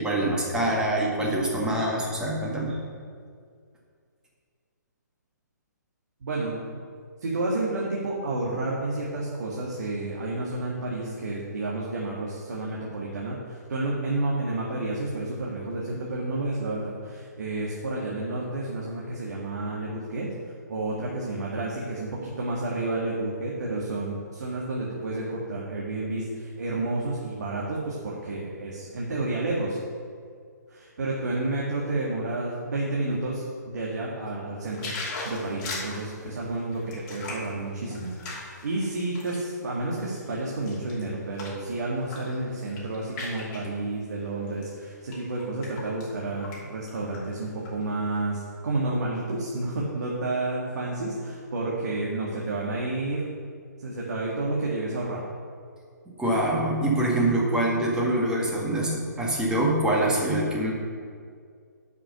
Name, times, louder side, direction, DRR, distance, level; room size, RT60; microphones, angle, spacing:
voice 1, 0.0-2.8 56.2-60.7, right 1 dB, 5° right, -4 dB, 1.9 m, -25 dB
voice 2, 6.2-6.7 7.2-20.3 20.7-29.8 30.7-34.9 35.3-53.2 53.8-55.3, right 2 dB, 65° right, -4 dB, 2.0 m, -30 dB
sound 1, 34.7-39.5 40.0-41.6 42.0-42.3 42.6-43.7 44.5-44.6 45.1-46.1 46.4-46.6 46.9-47.7 48.1-48.2, left 2 dB, 30° left, 2.8 m, -38 dB
9.9 x 6.0 x 6.8 m, 2.1 s
figure-of-eight pair, 140°, 10 cm